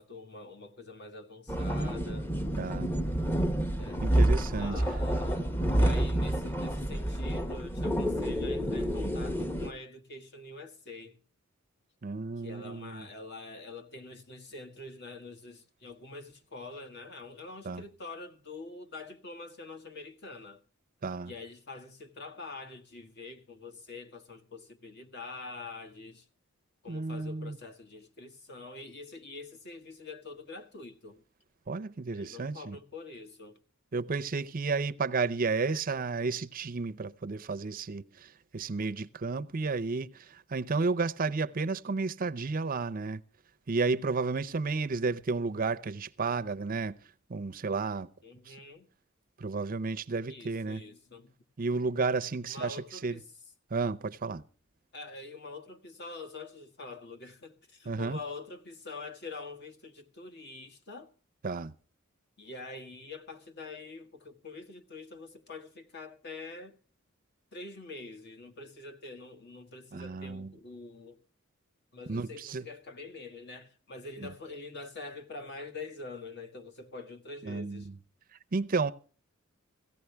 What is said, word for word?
uma, uma coisa mais avançada. Tá. É, interessante. Aí, nesse, nesse sentido, eu te aconselho a entrar em contato com a Education U S A. Hum. Que ela, é uma, ela, ela tem nos, nos centros, né, nos, em algumas escolas, né? Ela é um tá. escritório do, da diplomacia norte-americana. Tá. E aí eles fazem esse trabalho de ver com você quais são as possibilidades, como hum. fazer o processo de inscrição. E esse, e esse serviço ele é todo gratuito. Olha que interessante. Eles não cobram por isso. Eu pensei que aí pagaria essa, esse time para poder fazer esse, esse meio de campo. E aí, então eu gastaria apenas com a minha estadia lá, né? E aí provavelmente também eles devem ter um lugar que a gente paga, né? Um, sei lá... Uhum. Provavelmente deve isso, ter, né? Isso. E o lugar assim que uma você acha que seria... Ah, pode falar. É, e uma outra opção, antes de falar do lugar, uhum. uma outra opção é tirar um visto de turista. Tá. E aí, a partir daí, porque com visto de turista você pode ficar até três meses. Não precisa ter, não, não precisa ah. ter o... o... Mas não sei precisa... que vai ficar bem menos, né? Mas ele ainda, ele ainda serve para mais de dez anos, né? Então você pode ir outras hum. vezes. Então...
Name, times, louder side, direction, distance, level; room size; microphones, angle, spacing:
voice 1, 0.0-2.3 3.8-4.0 4.6-11.2 12.4-20.6 21.3-26.3 26.8-31.2 32.1-33.6 48.2-48.9 50.3-51.3 52.4-53.3 54.9-61.1 62.4-66.8 67.5-71.2 71.9-77.9, left 3 dB, 55° left, 1.7 m, -45 dB
sound 1, 1.5-9.7, right 1 dB, 10° left, 0.8 m, -29 dB
voice 2, 2.6-3.0 4.0-4.8 12.0-13.1 17.6-17.8 21.0-21.3 26.9-27.6 31.7-32.8 33.9-43.2 43.7-47.0 47.3-48.1 48.5-48.6 49.4-50.8 51.6-53.2 53.7-54.4 57.9-58.2 61.4-61.7 69.9-70.5 72.1-72.6 74.2-74.3 77.4-77.9 78.5-78.9, right 4 dB, 40° right, 0.6 m, -32 dB
17.5 x 15.5 x 3.3 m
head